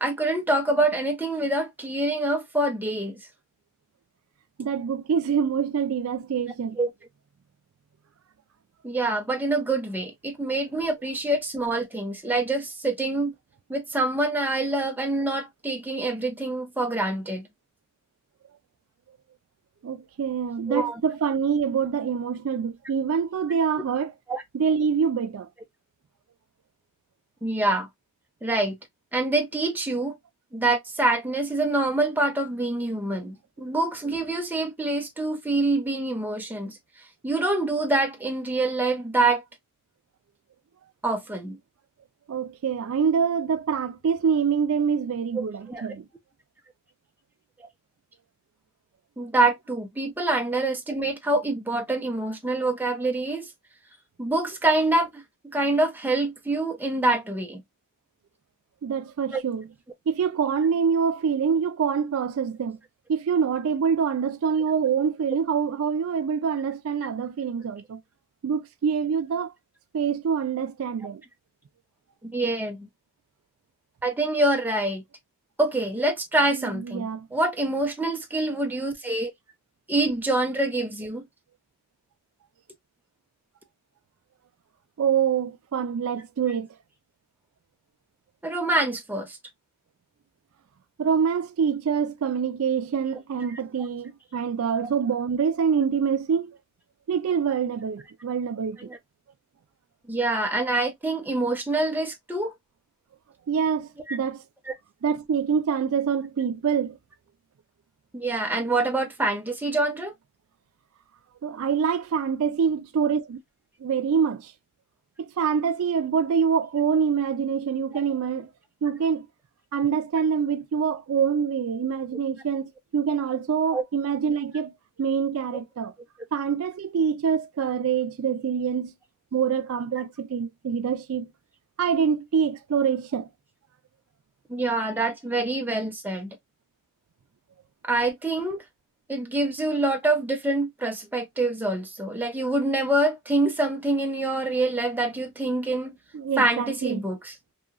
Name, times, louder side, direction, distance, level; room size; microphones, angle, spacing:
voice 1, 0.0-3.3 6.8-6.9 8.8-13.3 13.7-17.5 20.7-21.0 24.3-24.4 27.4-27.9 28.4-28.8 29.1-30.2 30.5-36.8 37.2-39.4 41.0-41.6 45.3-45.9 49.2-53.5 54.2-57.6 59.3-59.4 72.2-72.9 74.0-75.0 75.6-79.3 79.9-81.3 88.4-89.4 98.9-99.0 100.1-102.5 104.1-104.2 104.7-104.8 108.1-110.1 123.7-123.8 134.5-136.4 137.9-138.6 139.1-146.0 146.4-147.3, right 2 dB, 10° right, 0.5 m, -26 dB
voice 2, 4.6-6.8 19.8-24.1 24.5-25.5 42.3-46.1 58.8-59.7 60.1-62.8 63.1-68.0 68.4-69.5 69.9-71.2 76.5-77.3 85.0-86.7 91.0-96.6 97.1-98.9 103.5-104.4 105.0-107.0 111.4-113.4 113.8-114.5 115.2-118.5 118.8-119.3 119.7-124.7 125.0-125.9 126.3-128.9 129.3-131.3 131.8-133.3 146.1-147.1, right 7 dB, 75° right, 0.4 m, -25 dB
2.8 x 2.2 x 2.4 m
head